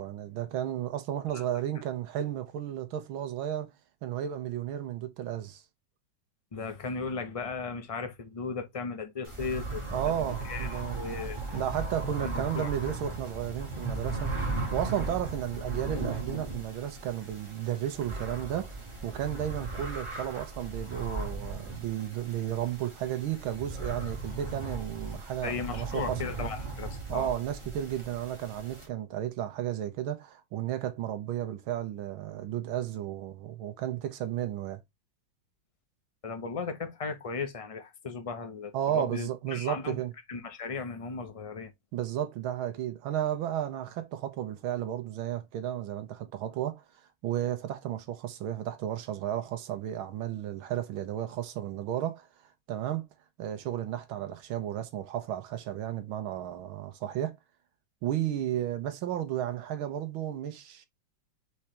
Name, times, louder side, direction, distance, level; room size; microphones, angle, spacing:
voice 1, 0.0-3.7 4.0-5.6 9.9-11.0 11.5-26.2 27.1-34.8 38.7-40.1 41.9-46.8 47.2-52.3 52.7-53.1 53.4-57.4 58.0-60.9, right 11 dB, 90° right, 1.7 m, -33 dB
voice 2, 6.5-11.4 12.2-12.7 25.4-27.3 36.2-40.0 40.3-41.7, left 4 dB, 65° left, 0.3 m, -36 dB
sound 1, 9.2-28.9, right 2 dB, 15° right, 1.6 m, -37 dB
4.9 x 4.5 x 4.3 m
omnidirectional pair, 2.2 m